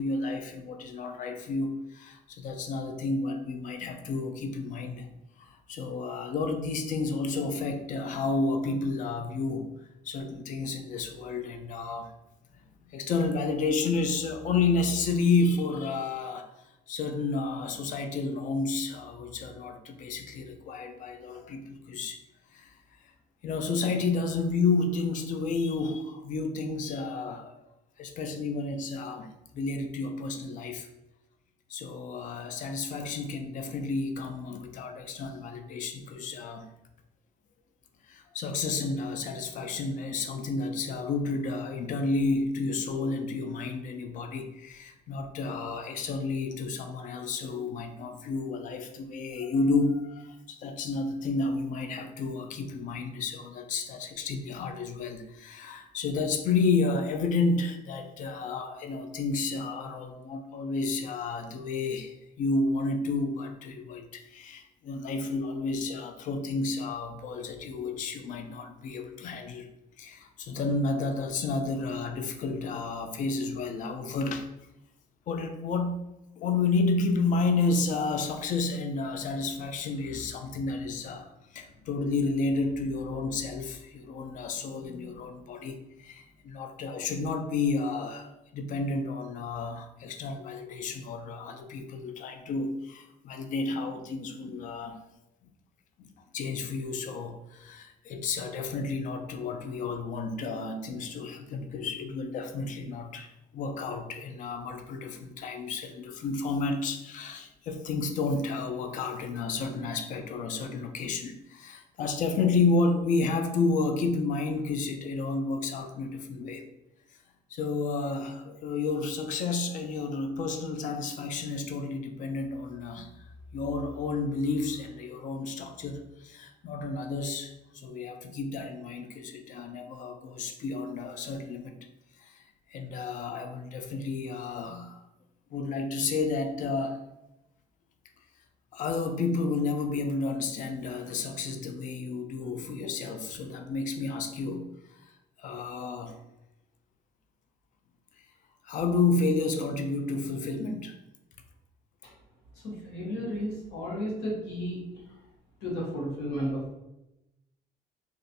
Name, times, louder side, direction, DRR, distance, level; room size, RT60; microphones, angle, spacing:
voice 1, 0.0-5.1 5.4-9.7 10.0-12.1 12.9-16.5 16.9-22.2 22.5-22.8 23.4-27.7 28.0-30.9 31.7-36.7 38.1-69.7 70.0-74.5 75.3-76.0 76.4-95.0 96.0-116.6 117.5-123.1 123.5-131.8 132.2-132.4 132.7-135.0 135.5-137.0 138.7-145.0 145.4-146.2 148.6-151.0, left 3 dB, 50° left, 6 dB, 0.4 m, -31 dB
voice 2, 152.5-155.2 155.6-156.7, equal, 90° left, -3 dB, 1.0 m, -34 dB
2.5 x 2.3 x 2.6 m, 0.91 s
cardioid pair, 110°, 17 cm